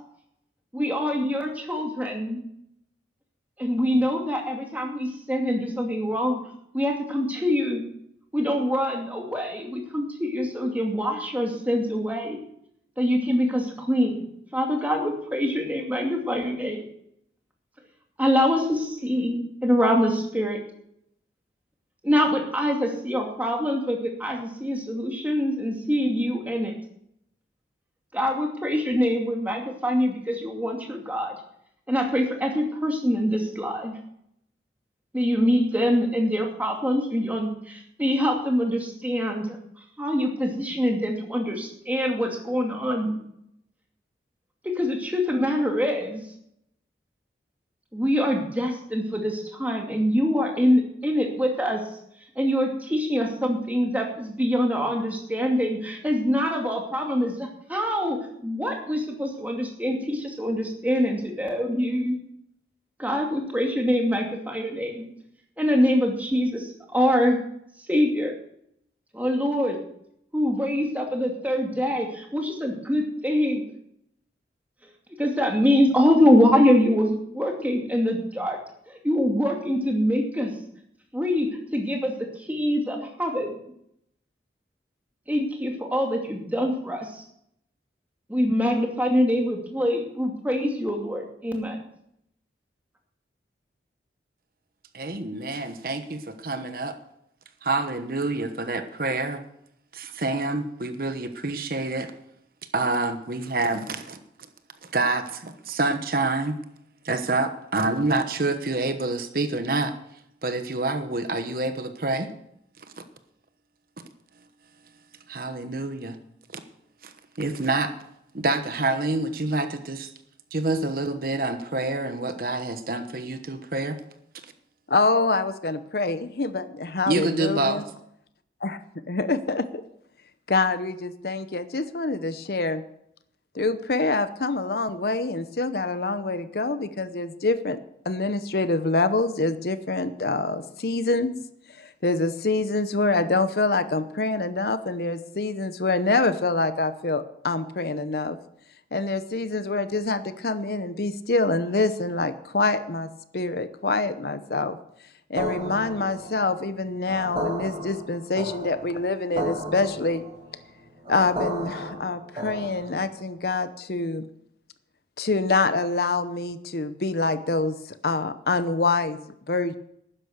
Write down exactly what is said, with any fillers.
We are your children. And we know that every time we sin and do something wrong, we have to come to you. We don't run away. We come to you so we can wash our sins away, that you can make us clean. Father God, we praise your name, magnify your name. Allow us to see and around the Spirit. Not with eyes that see our problems, but with eyes that see your solutions and see you in it. God, we praise your name. We magnify you because you're one true God. And I pray for every person in this life. May you meet them in their problems. May you, may you help them understand how you're positioning them to understand what's going on. Because the truth of the matter is, we are destined for this time, and you are in, in it with us. And you are teaching us some things that is beyond our understanding. It's not about problem. It's how, what we're supposed to understand. Teach us to understand and to know you. God, we praise your name, magnify your name. In the name of Jesus, our Savior, our Lord, who raised up on the third day, which is a good thing. Because that means all the while you was working in the dark, you were working to make us free, to give us the keys of heaven. Thank you for all that you've done for us. We magnify your name, we, play, we praise you, O Lord. Amen. Amen. Thank you for coming up. Hallelujah for that prayer, Sam. We really appreciate it. Uh, we have God's Sunshine that's up. I'm not sure if you're able to speak or not, but if you are, are you able to pray? Hallelujah. If not, Doctor Harleen, would you like to just give us a little bit on prayer and what God has done for you through prayer? Oh, I was going to pray, but hallelujah. You could do both. God, we just thank you. I just wanted to share, through prayer, I've come a long way and still got a long way to go, because there's different administrative levels. There's different uh, seasons. There's a seasons where I don't feel like I'm praying enough, and there's seasons where I never feel like I feel I'm praying enough. And there's seasons where I just have to come in and be still and listen, like quiet my spirit, quiet myself, and remind myself, even now in this dispensation that we're living in, especially, I've been uh, praying, asking God to to not allow me to be like those uh, unwise virgins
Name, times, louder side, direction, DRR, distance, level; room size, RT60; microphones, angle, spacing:
voice 1, 0.7-2.4 3.6-6.4 6.7-7.8 8.3-12.4 13.0-16.8 18.2-20.6 22.0-26.7 28.1-31.4 31.9-34.0 35.1-39.5 40.0-43.2 44.6-46.3 47.9-51.8 52.4-62.2 63.0-65.1 65.6-67.4 67.9-68.3 69.1-69.8 70.3-73.6 75.2-78.6 78.9-80.5 81.1-83.5 85.3-87.2 88.3-91.8, equal, 10° right, 1 dB, 2.5 m, -24 dB
voice 2, 94.9-97.0 97.6-99.4 99.9-102.1 102.7-104.2 104.8-106.6 107.0-109.9 110.4-112.3 113.0-113.1 115.3-116.2 116.5-116.6 117.0-117.9 118.3-120.1 120.5-124.0 124.4-124.5 127.1-127.8, right 2 dB, 50° right, 9 dB, 1.1 m, -27 dB
voice 3, 124.9-127.8 128.6-128.8 129.1-129.7 130.5-132.8 133.5-137.8 138.1-141.4 141.8-148.4 148.9-154.8 155.3-160.2 161.1-164.2 165.2-167.8 168.0-169.2 169.5-169.8, left 3 dB, 60° left, 12 dB, 0.7 m, -25 dB
sound 1, 155.4-163.2, equal, 30° right, 4.5 m, -34 dB
12.5 x 10.0 x 6.6 m, 0.74 s
head